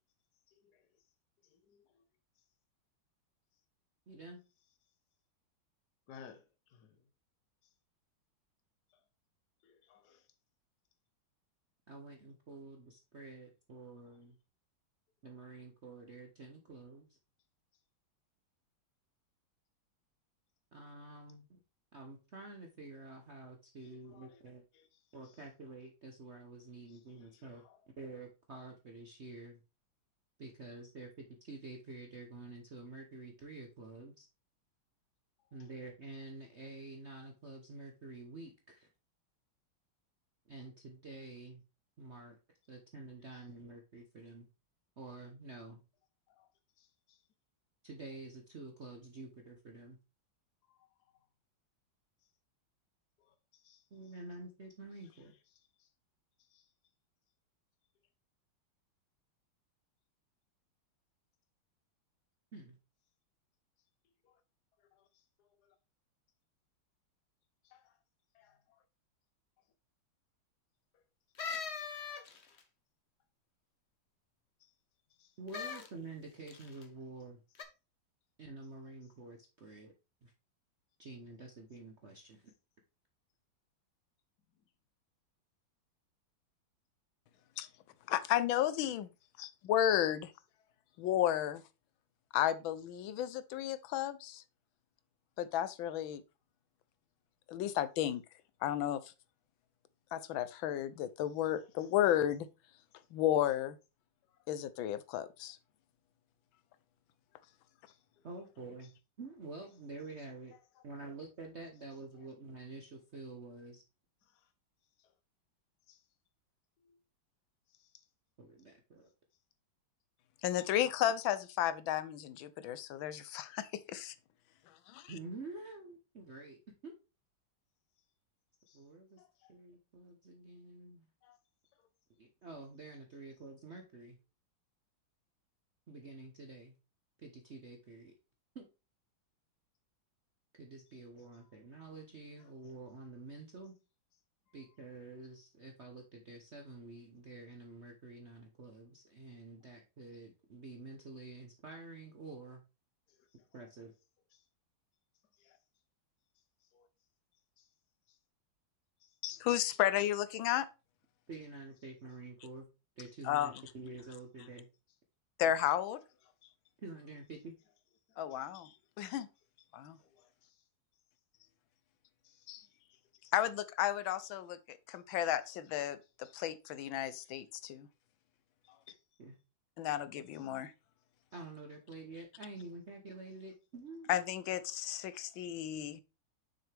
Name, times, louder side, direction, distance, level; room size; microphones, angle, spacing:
voice 1, 0.5-0.9 1.4-2.0 6.1-7.0 8.9-9.0 9.6-10.3 23.8-24.4 24.7-24.9 25.2-25.4 26.9-27.8 43.3-43.4 46.3-46.5 46.8-47.2 50.7-50.9 53.2-53.8 55.8-55.9 56.5-56.7 64.2-64.4 64.8-65.2 65.6-65.7 67.6-68.0 68.3-68.8 71.5-71.7 71.9-72.3 74.6-74.7 75.2-75.3 87.3-87.4 89.4-89.6 101.8-101.9 104.3-104.4 107.4-107.6 107.9-108.2 110.8-110.9 114.2-114.5 115.0-115.1 115.9-116.0 116.8-117.0 117.7-118.1 128.6-128.8 129.2-129.5 131.2-131.4 131.7-131.9 141.4-141.5 153.1-153.3 154.3-154.4 155.4-155.6 156.7-156.9 157.6-157.7 158.1-158.2 159.0-159.4 168.1-168.5 170.0-170.6 172.2-172.5 177.2-177.3 178.6-178.8 180.3-180.5 184.9-185.2, left 7 dB, 60° left, 1.4 m, -63 dB
voice 2, 4.1-4.4 11.9-14.4 15.2-17.2 20.7-21.6 21.9-24.6 25.1-27.6 28.0-29.6 30.4-34.3 35.5-38.9 40.5-41.6 42.0-42.3 42.7-44.5 45.0-45.8 47.8-50.0 53.9-55.3 62.5-62.8 75.4-77.4 78.4-79.9 80.2-80.3 81.0-82.5 108.2-108.9 109.2-110.5 110.8-113.8 118.4-119.1 125.1-126.9 128.7-131.1 132.2-134.2 135.9-136.7 137.2-138.1 138.5-138.7 140.6-143.8 144.5-152.6 153.5-153.9 161.3-162.7 163.0-164.7 166.8-167.5 179.2-179.4 181.3-184.1, right 3 dB, 45° right, 1.0 m, -49 dB
sound 1, 71.4-72.6 75.5-75.9 76.5-76.8 77.5-77.6, left 6 dB, 45° left, 1.0 m, -40 dB
voice 3, 88.1-89.1 89.4-90.3 91.0-91.6 92.3-94.4 95.4-96.2 97.5-98.2 98.6-99.0 100.1-102.5 103.1-103.8 104.5-105.6 120.4-124.1 124.9-125.1 159.2-160.7 163.2-163.5 165.4-166.0 168.2-168.7 169.0-169.3 169.7-170.0 172.5-172.6 173.3-177.9 179.8-180.7 184.1-186.0, left 11 dB, 80° left, 1.4 m, -33 dB
6.6 x 6.3 x 3.4 m
omnidirectional pair, 2.2 m